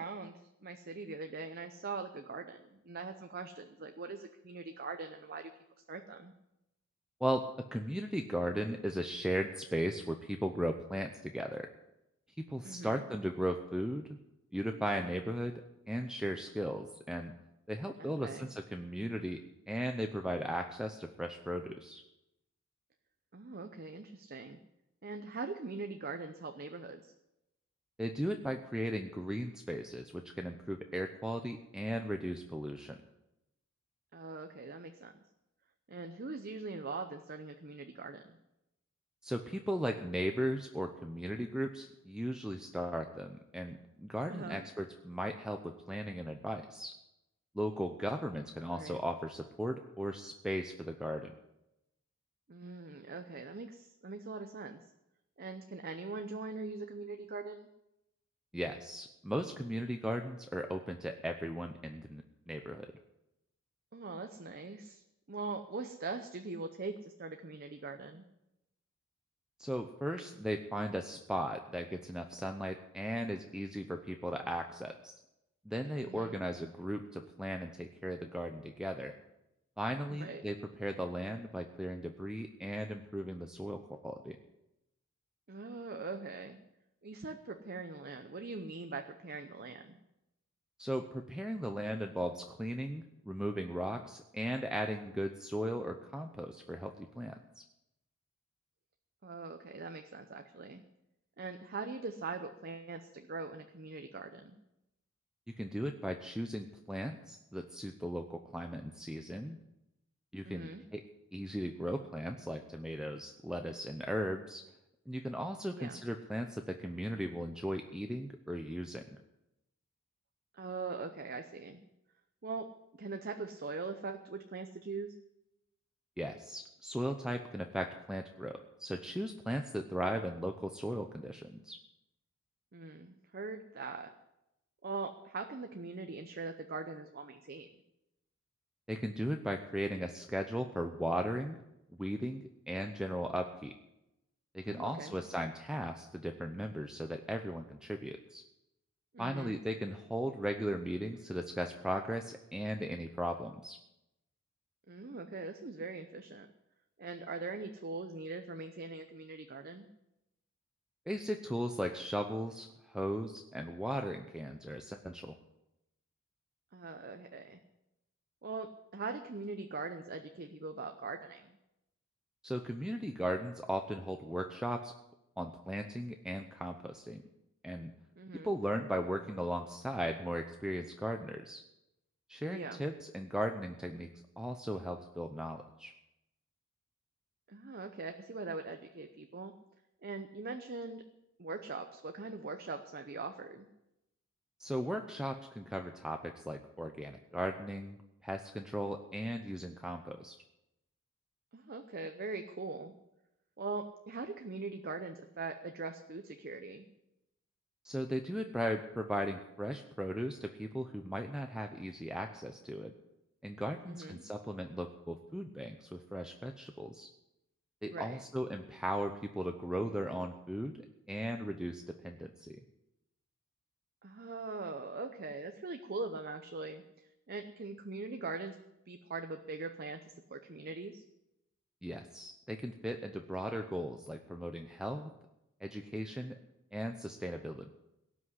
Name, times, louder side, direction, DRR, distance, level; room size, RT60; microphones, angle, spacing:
voice 1, 0.0-5.5 5.9-6.3 12.6-13.0 18.0-18.5 23.3-24.6 25.0-27.1 34.1-35.1 35.9-38.4 44.3-44.7 48.7-49.0 52.5-54.8 55.4-57.7 63.9-65.0 65.3-68.2 76.0-76.4 80.1-80.4 85.5-86.6 87.0-90.0 99.2-100.8 101.4-104.6 110.4-110.8 115.7-116.0 120.5-121.8 122.4-122.7 123.0-125.1 132.7-134.1 134.8-137.7 144.7-145.2 149.1-149.6 154.9-156.5 157.0-159.9 166.7-167.6 168.4-171.5 178.2-178.5 182.4-182.8 187.5-189.5 190.0-191.0 191.4-193.7 201.5-202.9 203.6-206.9 213.9-214.2 217.9-218.2 224.0-228.6 228.9-230.0 230.3-231.0, right 3 dB, 45° right, 7 dB, 0.7 m, -42 dB
voice 2, 7.2-11.7 12.4-14.2 14.5-15.5 15.9-17.3 17.7-19.4 19.7-22.0 28.0-33.0 39.2-46.9 47.5-51.3 58.5-62.9 69.6-75.1 75.7-79.1 79.8-84.4 90.8-97.6 105.5-109.6 110.3-111.0 111.3-114.6 115.1-119.0 126.2-131.8 138.9-141.6 141.9-143.7 144.5-148.4 149.2-153.8 161.1-165.4 172.4-174.9 175.4-177.2 177.6-177.9 178.4-181.6 182.3-184.1 184.4-185.9 194.6-198.0 198.2-200.4 207.8-212.9 213.4-217.1 217.8-222.6 231.8-235.1 235.6-236.3 236.7-237.7, equal, 5° right, 4 dB, 0.7 m, -37 dB
17.5 x 6.2 x 9.7 m, 0.87 s
head